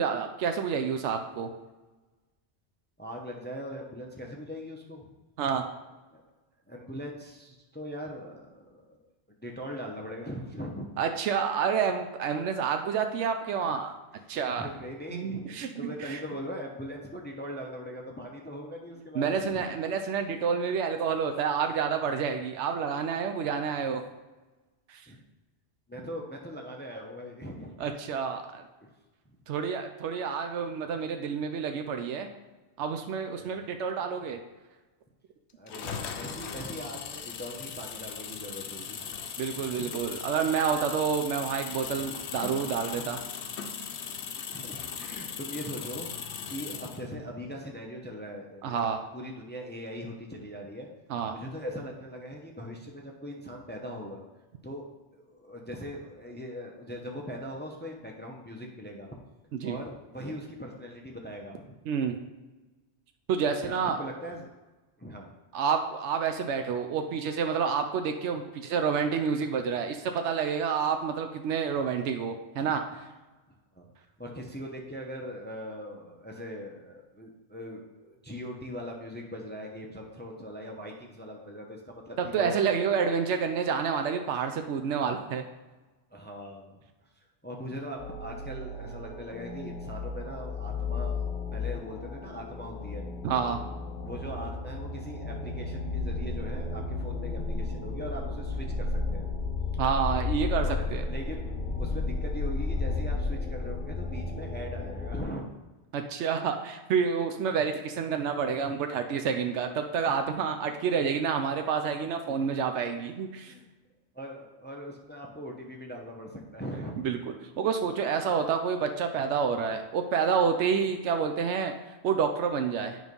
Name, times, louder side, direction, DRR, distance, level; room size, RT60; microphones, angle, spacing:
voice 1, 0.0-1.5 5.4-5.6 11.0-13.9 14.3-14.7 15.1-16.2 19.1-24.0 24.9-25.0 27.8-28.6 29.5-32.3 32.8-34.4 39.4-43.2 48.6-49.0 51.1-51.4 59.6-59.8 61.9-62.2 63.3-64.0 65.5-72.8 82.3-85.4 93.2-93.6 99.8-100.7 100.9-101.0 105.9-113.5 117.0-117.2 117.6-121.7 122.0-123.0, right 6 dB, 85° right, 5 dB, 0.9 m, -29 dB
voice 2, 3.0-5.1 6.1-6.2 6.7-9.0 9.3-10.9 14.2-19.7 25.1-25.2 25.9-27.9 28.8-28.9 33.4-33.6 35.6-39.1 39.6-39.8 42.0-42.1 44.5-50.9 51.3-54.2 54.6-59.1 59.6-61.8 63.6-64.5 65.0-65.3 72.6-72.8 73.7-73.9 74.2-82.5 86.1-86.8 87.2-91.2 91.5-93.1 94.0-99.3 100.3-105.4 110.0-110.1 110.7-110.8 112.4-112.6 113.4-113.7 114.1-117.0, equal, 10° left, 1 dB, 0.7 m, -40 dB
sound 1, 35.7-47.1, left 7 dB, 75° left, 0.9 m, -38 dB
sound 2, 87.9-105.2, left 3 dB, 50° left, 1.4 m, -33 dB
9.2 x 3.2 x 5.2 m, 1.2 s
omnidirectional pair, 1.1 m